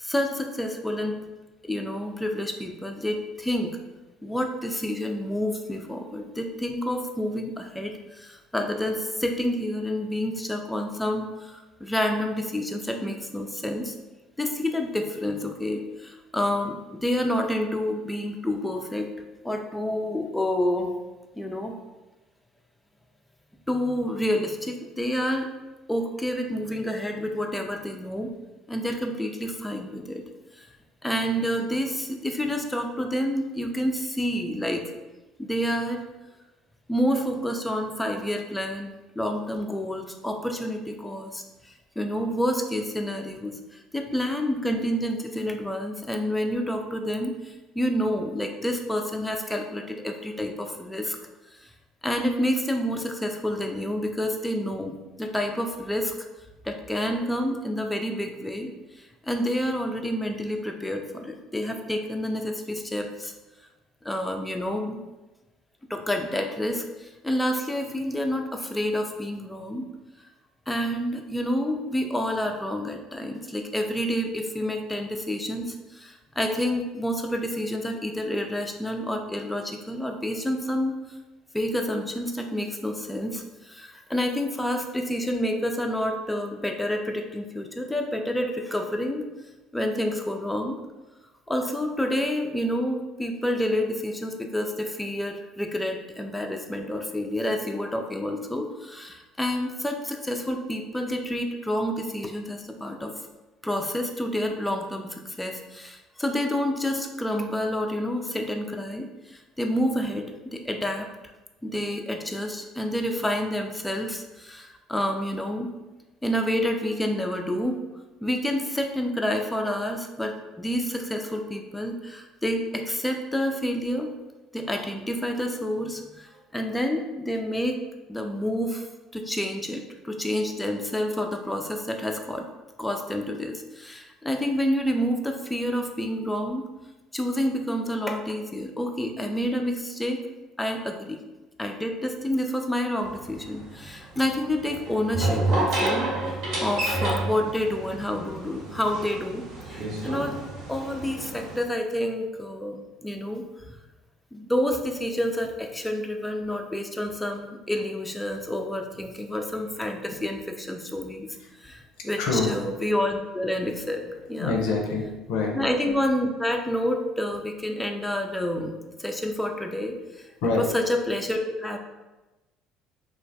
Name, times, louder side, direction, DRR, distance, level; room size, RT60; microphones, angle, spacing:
voice 1, 0.0-1.2 1.6-3.8 4.2-14.0 14.4-19.1 19.4-20.9 21.3-21.7 23.7-25.5 25.9-28.3 28.7-30.2 30.5-30.7 31.0-34.8 35.4-36.0 36.9-38.9 39.2-51.2 51.5-51.7 52.0-56.3 56.6-63.3 64.0-65.0 65.9-69.9 70.7-81.0 81.5-89.3 89.7-90.8 91.5-103.1 103.6-111.1 111.6-115.7 116.2-117.8 118.2-124.1 124.5-127.8 128.1-132.5 132.8-136.7 137.1-140.2 140.6-141.2 141.6-150.4 150.7-153.8 154.3-164.0 164.3-164.5 165.5-168.7 169.0-170.3 170.6-171.8, left 1 dB, 10° left, 3 dB, 0.3 m, -29 dB
sound 1, 143.0-151.6, right 1 dB, 70° right, 1.1 m, -30 dB
voice 2, 162.2-162.5 164.4-165.5 170.4-170.7, left 3 dB, 75° left, 1 dB, 0.4 m, -25 dB
2.4 x 2.1 x 2.6 m, 1.1 s
hypercardioid pair, 65°, 0 cm